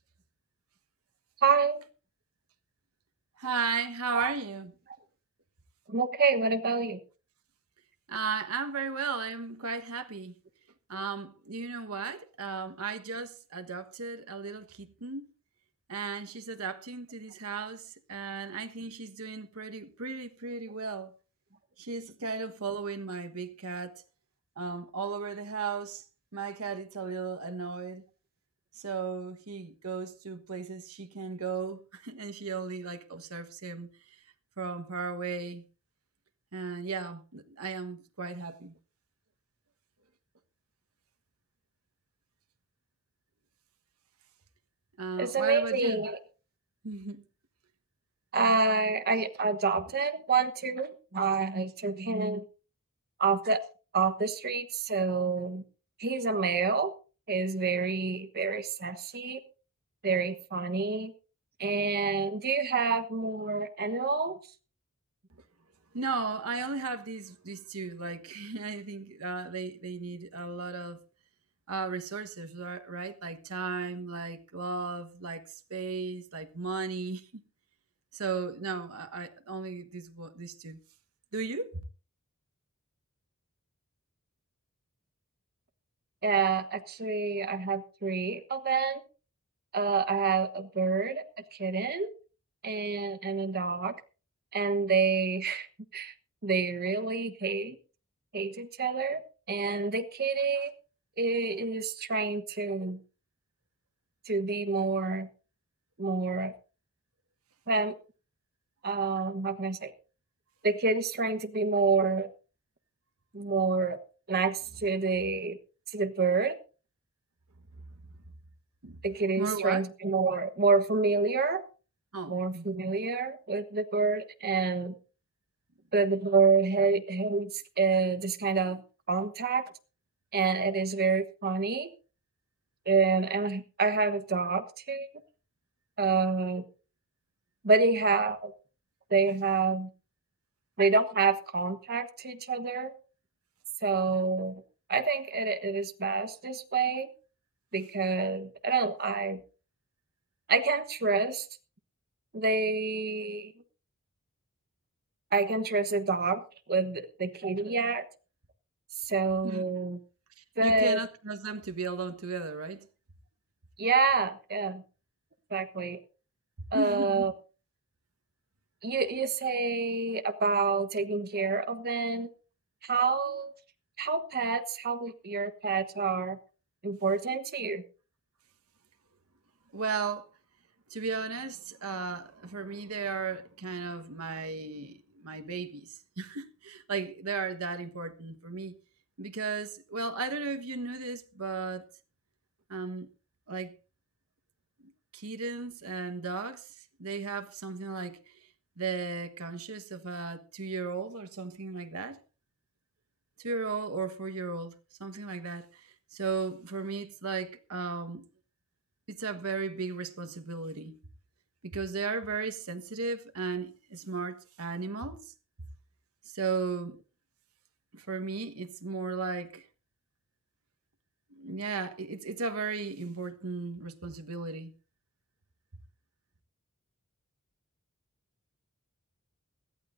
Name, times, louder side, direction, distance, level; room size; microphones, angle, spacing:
voice 1, 1.4-1.8 4.1-4.3 5.9-7.0 45.2-46.2 48.3-52.4 53.2-53.6 53.9-55.6 56.0-56.9 57.3-59.4 60.0-61.1 61.6-64.4 86.2-89.0 89.7-91.2 91.5-92.1 92.6-93.9 94.5-95.7 95.9-96.1 96.4-97.8 98.3-99.2 99.5-100.7 101.2-103.0 104.3-105.3 106.0-106.5 107.7-107.9 108.8-109.9 110.6-112.3 113.3-114.0 114.3-115.6 115.9-116.6 119.0-121.6 122.3-125.0 125.9-127.5 127.8-128.8 129.1-129.7 130.3-131.9 132.9-135.1 136.0-136.6 137.6-138.5 139.1-139.9 140.8-142.9 143.8-144.6 144.9-147.1 147.7-149.4 150.5-151.5 152.3-153.5 155.3-156.4 156.7-158.0 159.0-160.0 160.6-161.0 163.8-164.8 165.5-166.0 166.7-167.3 168.8-172.3 172.8-173.5 174.0-176.4 176.8-177.8, right 4 dB, 45° right, 1.2 m, -28 dB
voice 2, 3.4-4.7 8.1-10.3 10.9-15.3 15.9-21.1 21.8-24.0 24.6-26.0 26.3-28.0 28.7-33.9 34.6-35.6 36.5-38.7 45.0-46.0 46.8-47.2 65.9-71.0 71.7-75.4 75.7-77.4 78.1-80.8 81.3-81.8 118.8-119.0 119.4-119.8 122.1-122.8 159.4-159.6 160.6-162.9 166.7-167.3 179.7-180.3 180.9-188.7 189.2-191.8 192.7-193.1 193.5-193.7 194.8-196.7 197.0-198.2 198.8-202.2 203.4-204.7 205.0-205.7 206.1-208.2 209.1-211.0 211.6-215.2 216.3-217.0 217.9-219.6 221.3-224.7, right 4 dB, 75° right, 1.4 m, -35 dB
21.0 x 14.5 x 2.7 m
head